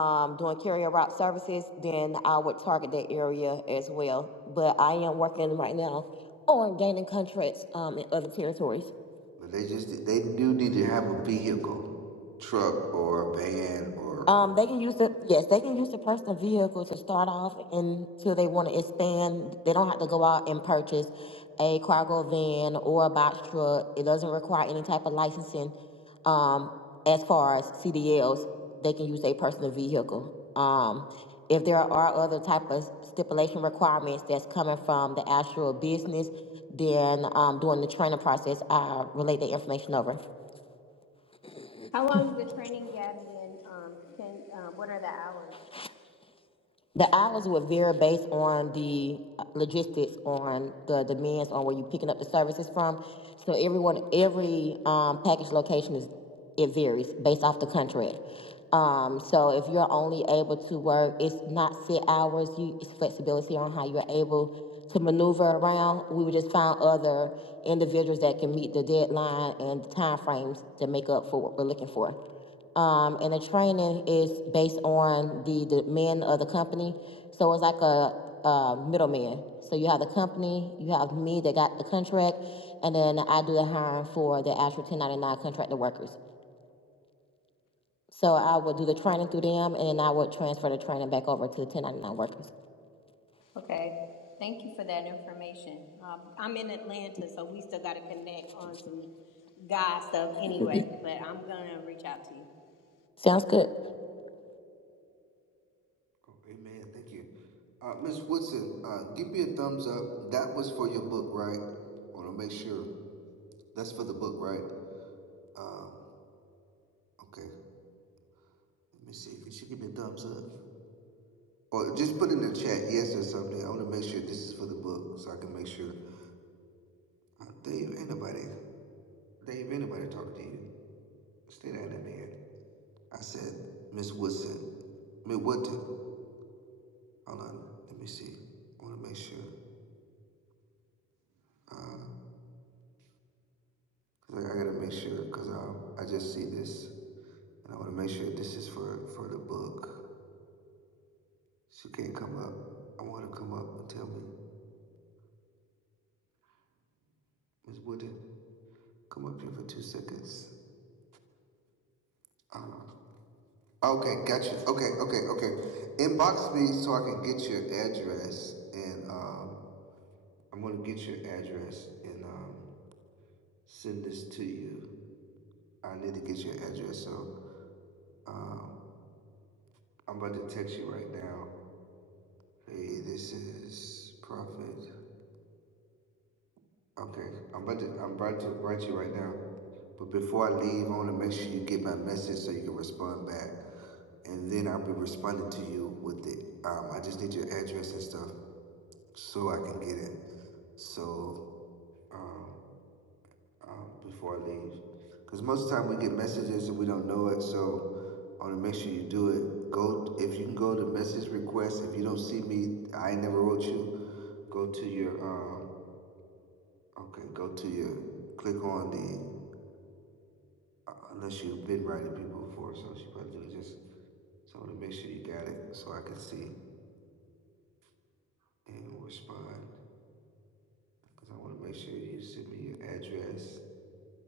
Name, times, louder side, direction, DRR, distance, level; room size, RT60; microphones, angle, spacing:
voice 1, 0.0-6.0 6.5-8.8 14.3-25.7 26.2-26.7 27.1-28.4 28.8-30.3 30.6-31.0 31.5-32.9 33.2-36.3 36.7-40.2 41.4-41.9 45.7-45.9 46.9-49.2 49.5-53.0 53.5-56.1 56.6-64.5 64.9-67.3 67.6-72.2 72.7-78.1 78.4-79.4 79.7-86.1 88.2-92.3 100.6-100.8 103.2-103.7, left 2 dB, 15° left, 14 dB, 1.1 m, -27 dB
voice 2, 9.4-11.8 12.4-14.3 106.5-107.2 107.8-111.6 112.1-112.9 113.7-114.6 115.5-116.0 117.3-117.5 119.0-120.4 121.7-125.9 127.4-128.5 129.4-130.6 131.5-132.3 133.1-133.5 133.9-134.6 135.2-135.8 137.3-137.6 137.9-138.4 138.8-139.5 141.7-142.1 144.3-146.9 147.6-150.0 151.7-152.5 153.0-154.3 157.7-158.1 159.1-160.5 162.5-162.9 163.8-169.6 170.5-172.6 173.7-174.9 175.8-177.3 178.3-178.7 180.1-181.5 182.7-184.8 187.0-189.4 190.0-194.0 194.2-196.4 196.6-198.3 199.1-200.1 200.8-201.4 202.1-202.6 203.6-204.7 205.3-208.1 208.4-215.6 217.0-218.0 218.4-219.3 221.0-223.7 224.5-226.5 228.7-229.6 231.3-233.6, right 6 dB, 70° right, 6 dB, 2.8 m, -34 dB
voice 3, 41.9-45.5 93.5-93.9 94.4-99.1 99.6-102.5, left 8 dB, 70° left, 9 dB, 2.0 m, -35 dB
25.5 x 24.5 x 7.3 m, 2.8 s
supercardioid pair, 70°, 33 cm